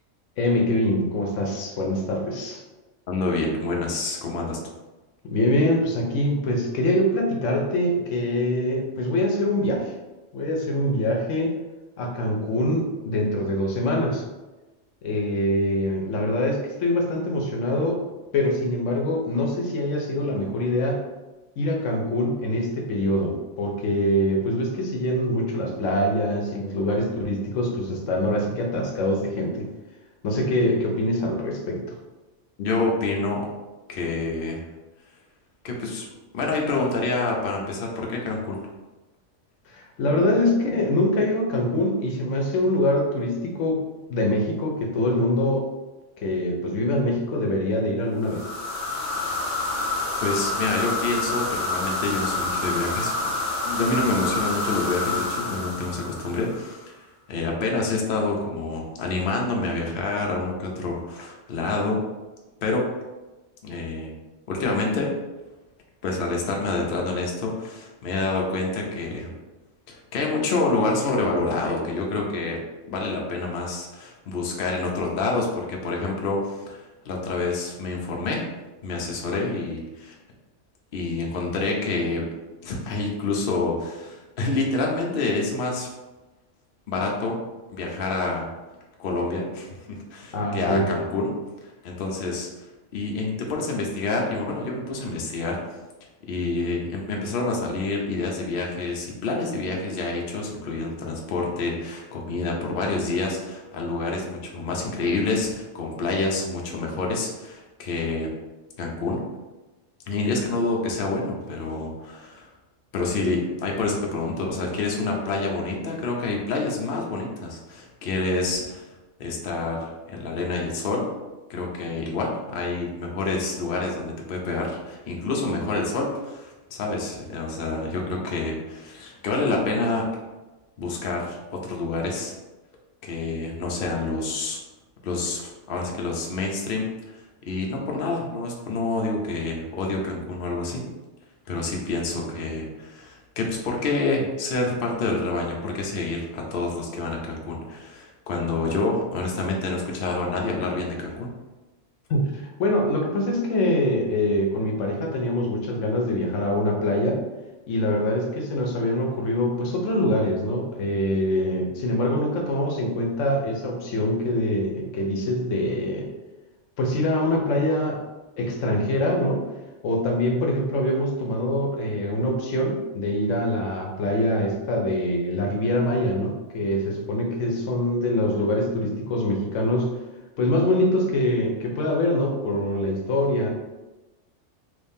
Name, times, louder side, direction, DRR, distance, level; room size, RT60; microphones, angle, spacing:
voice 1, 0.4-2.6 5.3-9.9 10.3-11.5 12.0-14.2 15.0-18.0 18.3-21.0 21.6-29.7 30.2-32.0 39.7-43.8 44.1-45.7 46.2-48.5 90.3-90.9 152.1-157.2 157.7-166.1 166.8-168.0 168.4-169.4 169.8-179.9 180.4-183.5, left 1 dB, 85° left, 1 dB, 1.1 m, -24 dB
voice 2, 3.1-4.6 32.6-33.5 33.9-34.6 35.6-36.1 36.3-38.6 50.2-53.1 53.6-56.9 57.3-62.0 62.6-62.8 63.6-64.1 64.5-65.1 66.0-69.3 69.9-72.6 72.9-78.4 78.8-80.2 80.9-82.3 82.6-85.9 86.9-87.4 87.7-88.5 89.0-91.3 91.8-92.5 92.9-95.6 96.3-108.3 108.8-109.2 110.1-112.5 112.9-118.9 119.2-121.1 121.5-130.1 130.8-131.4 131.6-132.4 133.0-134.6 135.0-140.8 141.5-151.3, left 3 dB, 55° left, -1 dB, 0.8 m, -27 dB
sound 1, 48.2-56.8, left 2 dB, 30° right, 1.4 m, -28 dB
3.5 x 3.2 x 2.7 m, 1.1 s
omnidirectional pair, 1.3 m